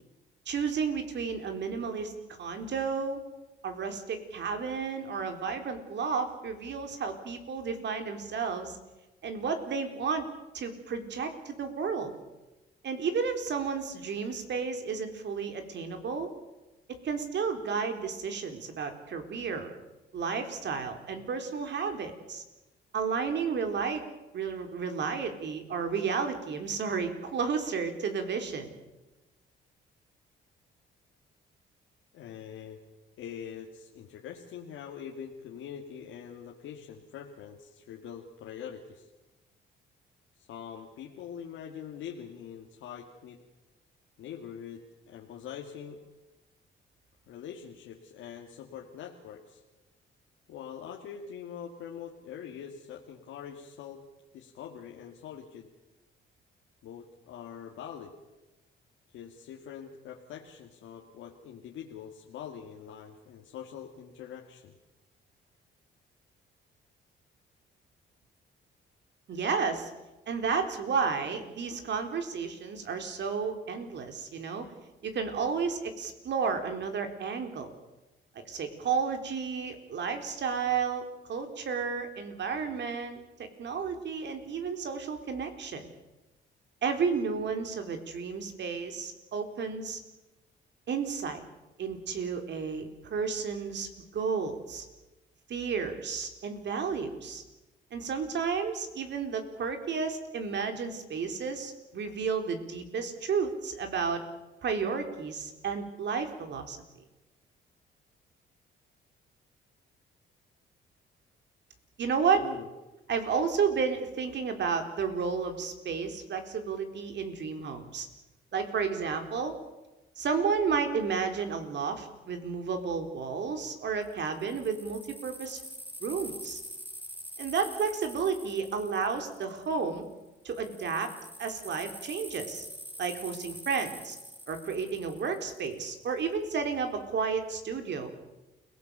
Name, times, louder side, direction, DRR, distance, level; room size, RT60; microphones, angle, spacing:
voice 1, 0.5-3.2 3.6-8.8 9.2-10.3 10.5-12.1 12.8-16.3 17.0-19.7 20.1-22.4 22.9-24.0 24.3-28.7 69.3-69.9 70.3-74.7 75.0-77.7 78.5-85.9 86.8-90.0 90.9-91.4 91.8-94.9 95.5-97.4 97.9-104.2 104.6-106.8 112.0-112.4 113.1-118.1 118.5-119.5 120.2-125.6 126.0-126.6 127.4-130.0 130.4-131.1 131.4-132.7 133.0-134.2 134.5-138.1, right 5 dB, 65° right, 6 dB, 4.0 m, -32 dB
voice 2, 32.1-32.8 33.2-39.1 40.4-43.4 44.2-46.0 47.3-49.6 50.5-54.0 54.3-55.7 56.8-58.1 59.1-64.8 112.4-112.7, left 8 dB, 85° left, -1 dB, 2.4 m, -44 dB
sound 1, 124.0-130.0 130.5-135.9, equal, 10° right, 3.7 m, -45 dB
29.0 x 18.0 x 6.9 m, 1.1 s
cardioid pair, 90°, 20 cm